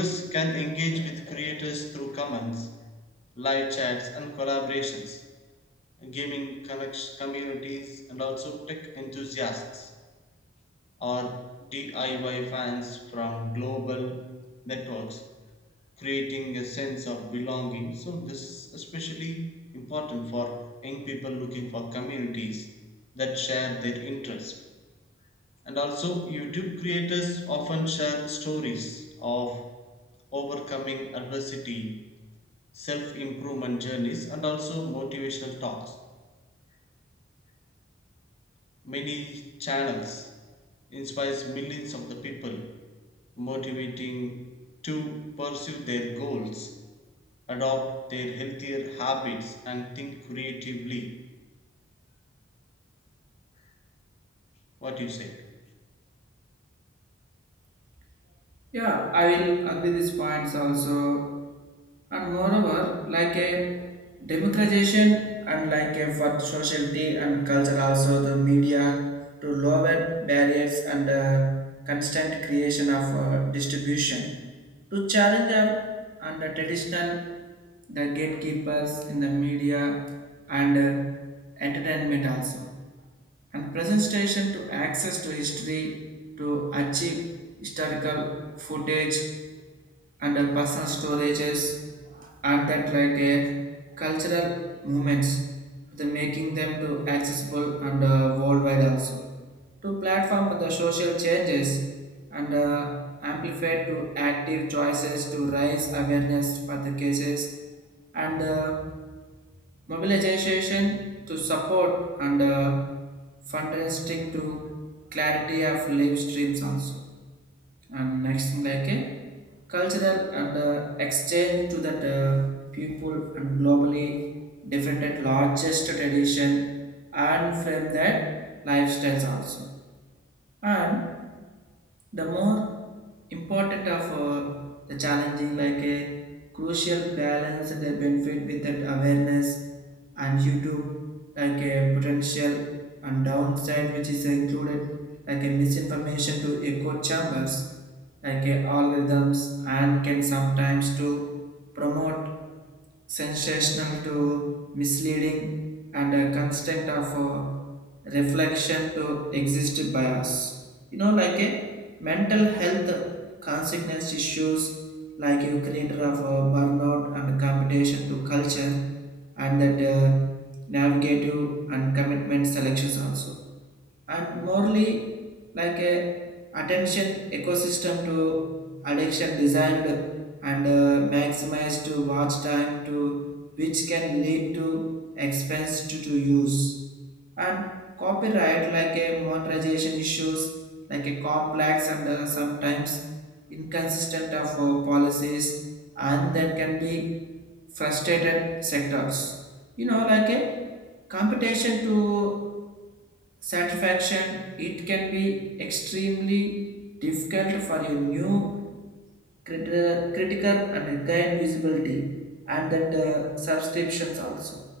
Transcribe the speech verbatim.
Users can engage with creators through comments, live chats, and collaborations. Gaming connects communities and also tech enthusiasts or D I Y fans from global networks, creating a sense of belonging. So, this is especially important for young people looking for communities that share their interests. And also, YouTube creators often share stories of overcoming adversity, self improvement journeys, and also motivational talks. Many channels inspires millions of the people, motivating to pursue their goals, adopt their healthier habits, and think creatively. What do you say? Yeah, I will agree these points also. And moreover, like a democratization and like a for society and culture also the media to lower barriers and uh, constant creation of uh, distribution to challenge our and the traditional the gatekeepers in the media and uh, entertainment also and presentation to access to history to achieve historical footage and uh, personal storages and that like a cultural movements the making them to accessible and uh, worldwide also to platform the social changes and uh, amplify to active choices to raise awareness for the cases and uh, mobilization to support and uh, fundraising to clarity of live streams also and next thing like a cultural and uh, exchange to that uh, people and globally different and largest tradition and from that lifestyles also and the more important of uh, the challenging like a crucial balance and the benefit with that awareness and YouTube like a potential and downside which is included like a misinformation to echo chambers like a algorithms and can sometimes to promote sensational to misleading and a constant of uh, reflection to exist bias you know like a mental health consequence issues like a creator of uh, burnout and competition to culture and that uh, navigative and commitment selections also and morally like a attention ecosystem to addiction designed and uh, maximized to watch time to which can lead to expense to, to use and copyright like a monetization issues like a complex and uh, sometimes inconsistent of uh, policies and that can be frustrated sectors you know like a competition to satisfaction it can be extremely difficult for a new crit- critical and gain visibility and that uh, subscriptions also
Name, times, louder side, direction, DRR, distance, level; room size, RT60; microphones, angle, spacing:
voice 1, 0.0-2.7 3.4-5.2 6.0-9.9 11.0-11.4 11.7-14.3 14.7-15.2 16.0-22.7 23.1-24.6 25.7-29.7 30.3-32.1 32.7-36.0 38.8-40.3 40.9-42.7 43.4-44.4 44.8-46.7 47.5-51.2 54.8-55.4, left 2 dB, 35° left, 6 dB, 0.8 m, -32 dB
voice 2, 58.7-61.3 62.1-63.8 64.2-69.1 69.4-71.6 71.9-74.3 74.9-75.8 76.2-77.2 77.9-80.0 80.5-81.1 81.6-82.7 83.5-86.0 86.4-87.3 87.6-89.3 90.2-93.6 94.0-95.4 95.9-99.2 99.8-101.8 102.3-107.5 108.1-108.9 109.9-112.8 113.5-114.7 115.1-117.0 117.9-119.1 119.7-124.3 124.6-126.7 127.1-128.3 128.6-129.7 130.6-131.2 132.1-132.7 133.3-134.6 134.9-136.2 136.5-139.6 140.2-140.9 141.4-142.7 143.0-144.9 145.3-147.6 148.2-151.3 151.8-152.3 153.1-155.5 155.9-157.5 158.0-160.5 160.9-161.7 162.0-163.1 163.4-164.7 165.2-168.8 169.4-170.3 170.7-173.4 174.1-175.1 175.5-176.2 176.5-180.1 180.4-183.2 183.6-186.7 187.4-187.7 188.0-190.5 190.9-193.0 193.5-195.5 196.0-197.1 197.8-199.3 199.8-200.6 201.1-202.4 203.4-206.7 207.0-208.6 209.5-212.1 212.5-214.6, right 2 dB, 45° right, 1 dB, 1.8 m, -25 dB
12.5 x 7.0 x 5.0 m, 1.3 s
head